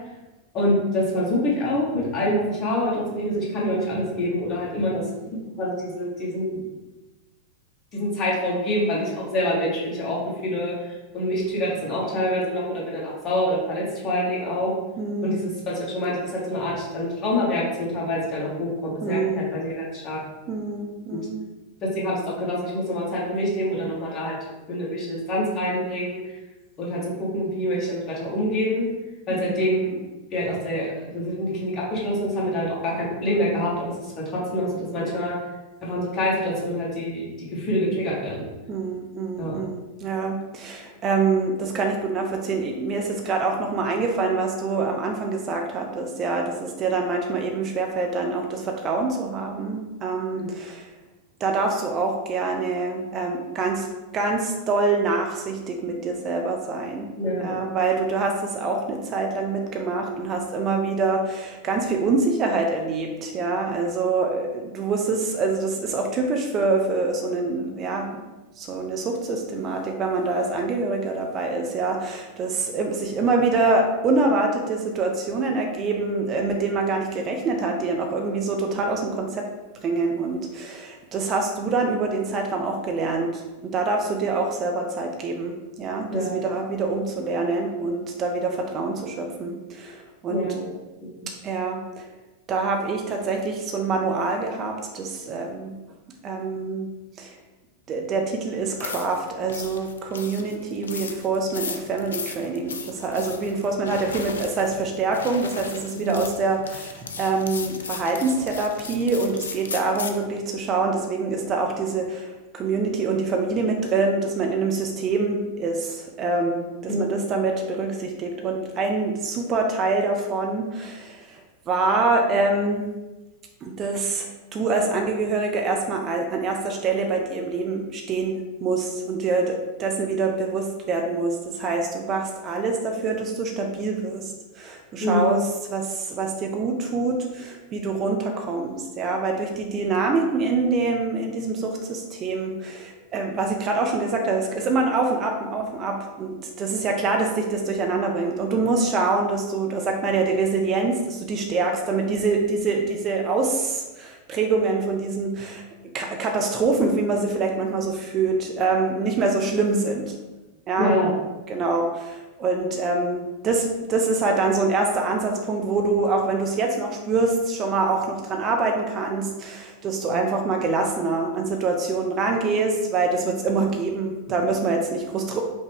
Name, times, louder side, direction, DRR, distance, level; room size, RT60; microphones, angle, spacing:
voice 1, 0.5-5.0 5.3-6.6 7.9-10.7 11.1-14.7 15.2-20.2 21.1-21.2 21.8-24.3 24.7-26.2 26.8-28.9 29.3-30.0 30.3-35.4 35.8-38.4 39.4-39.6 50.3-50.5 57.2-57.6 86.1-86.4 90.3-90.7 91.0-91.1 106.0-106.1 116.9-117.1 135.0-135.3 160.8-161.1 170.1-170.2, equal, 35° left, -4 dB, 1.4 m, -26 dB
voice 2, 15.0-15.4 19.0-19.4 20.5-21.4 29.3-29.6 38.7-50.9 51.4-53.9 54.1-57.1 57.4-68.2 68.6-79.5 79.8-90.5 91.3-92.1 92.5-95.7 96.2-96.9 97.2-97.3 97.9-122.9 123.6-155.6 155.9-160.1 160.7-161.0 161.5-175.4, right 3 dB, 30° right, 2 dB, 0.5 m, -25 dB
sound 1, 98.8-110.2, left 5 dB, 70° left, 0.4 m, -36 dB
5.5 x 2.2 x 3.5 m, 1.1 s
figure-of-eight pair, 90°, 0 cm